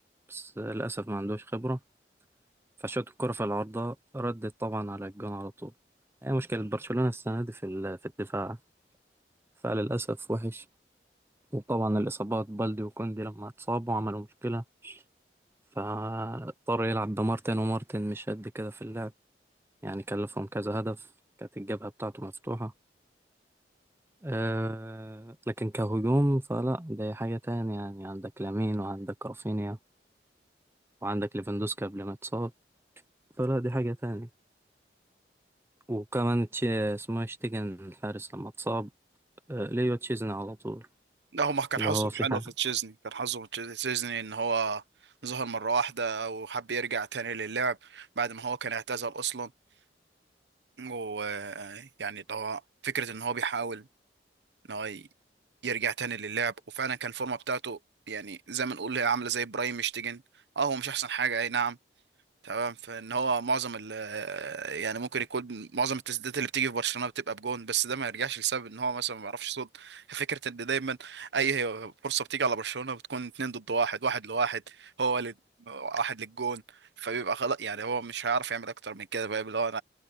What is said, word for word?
بس للأسف ما عندوش خبرة، فشوت الكرة في العارضة ردت طبعا على الجون على طول. هي مشكلة برشلونة السنة دي في ال- في الدفاع، فللأسف وحش. وطبعا الإصابات بالدي وكوندي لما اتصابوا عملوا مشكلة، فاضطر يلعب بمارتن، ومارتن مش قد كده في اللعب، يعني كلفهم كذا هدف، كانت الجبهة بتاعته مفتوحة. أه لكن كهجوم فلا، ده حاجة تانية، يعني عندك لامين وعندك رافينيا وعندك ليفاندوسكي قبل ما اتصاب، فلا دي حاجة تانية. وكمان تشي اسمه شتيجن الحارس لما اتصاب، أه ليو تشيزني على طول. لا هو كان اللي هو حظه في حلو في حاجة. تشيزني، كان حظه في تشيزني ان هو ظهر مرة واحدة وحب يرجع تاني للعب بعد ما هو كان اعتزل اصلا. ويعني هو فكرة ان هو بيحاول ان هو ي- يرجع تاني للعب، وفعلا كان الفورمة بتاعته يعني زي ما نقول هي عاملة زي برايم مشتيجن. اه هو مش احسن حاجة، اي نعم. تمام، فان هو معظم ال يعني ممكن يكون معظم التسديدات اللي بتيجي في برشلونه بتبقى بجون، بس ده ما يرجعش لسبب ان هو مثلا ما بيعرفش يصد. فكره ان دايما اي فرصه بتيجي على برشلونه بتكون اتنين ضد واحد، واحد لواحد، هو اللي واحد للجون، فبيبقى خلاص يعني هو مش هيعرف يعمل اكتر من كده بقى اللي هو انا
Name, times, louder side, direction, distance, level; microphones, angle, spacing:
voice 1, 0.3-1.8 2.8-5.7 6.2-8.6 9.6-10.6 11.5-15.0 15.8-19.1 19.8-21.1 21.4-22.7 24.2-29.8 31.0-32.5 33.4-34.3 35.9-38.9 39.5-40.9 41.8-42.4, right 1 dB, 15° right, 0.7 m, -32 dB
voice 2, 41.3-44.8 45.2-49.5 50.8-53.9 54.7-55.1 55.6-57.8 58.1-60.2 60.6-61.8 62.4-75.3 75.6-76.6 77.0-79.8, right 5 dB, 75° right, 0.9 m, -31 dB
head